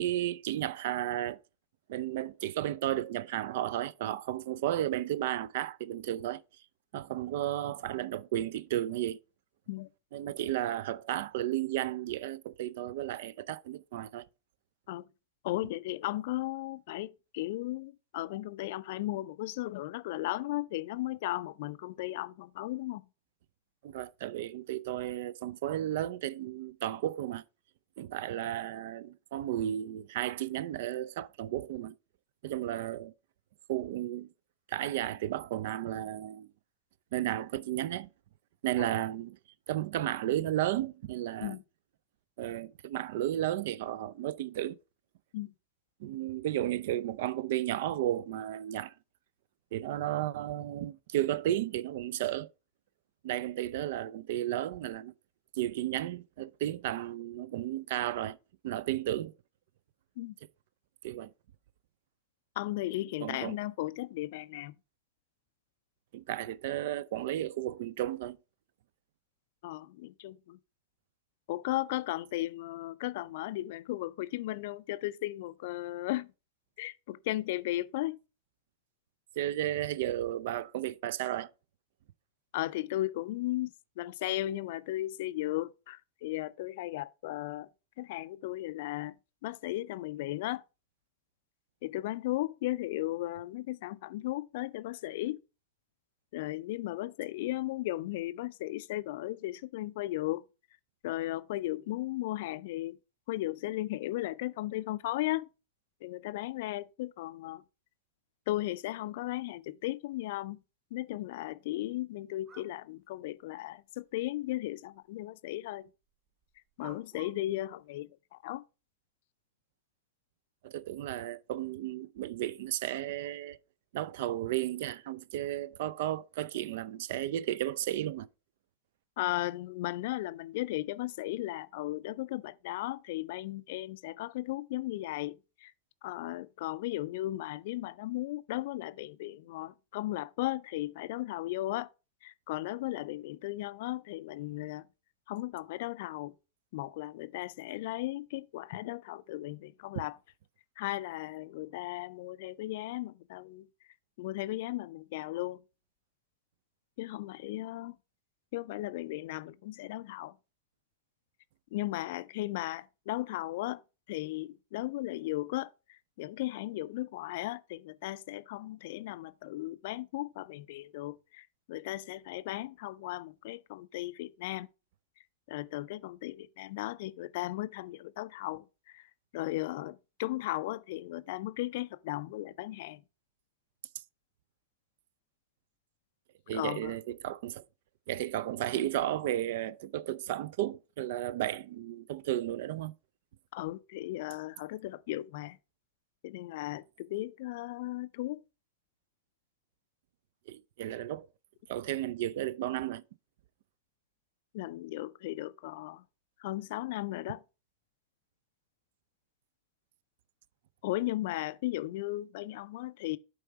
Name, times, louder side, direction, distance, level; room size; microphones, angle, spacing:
voice 1, 0.0-1.4 1.9-6.4 6.9-9.2 10.1-14.2 23.8-27.4 28.0-31.9 32.4-33.1 33.7-34.3 34.7-36.5 37.1-38.1 38.6-39.4 39.7-41.6 42.4-44.8 46.0-48.9 49.7-52.5 53.2-55.1 55.6-58.4 58.6-59.3 61.0-61.3 63.2-63.6 66.1-68.4 79.4-81.5 120.6-123.6 123.9-128.3 150.0-150.1 186.5-187.6 188.1-192.9 200.5-201.3 201.7-203.0, right 13 dB, 55° right, 0.3 m, -33 dB
voice 2, 15.4-23.1 38.8-39.0 41.4-41.6 45.3-45.5 60.2-60.4 62.6-64.7 69.6-70.6 71.5-76.3 76.8-78.2 82.5-87.7 88.0-89.1 89.4-90.6 91.8-95.4 96.3-100.4 101.0-103.0 103.3-105.5 106.0-107.6 108.5-110.6 110.9-115.9 116.8-118.6 129.2-135.7 136.0-141.9 142.2-144.9 145.3-146.3 146.7-150.2 150.8-153.7 154.2-155.6 157.0-158.0 158.5-160.4 161.7-163.8 164.1-174.7 175.5-179.1 179.3-183.0 186.5-187.0 193.5-195.6 196.2-198.4 204.5-206.0 206.4-207.4 210.8-213.2, left 16 dB, 50° left, 0.3 m, -36 dB
sound 1, 112.4-112.7 114.0-114.1 116.8-117.4, right 4 dB, 30° right, 3.1 m, -51 dB
7.6 x 4.8 x 4.5 m
figure-of-eight pair, 90°, 0 cm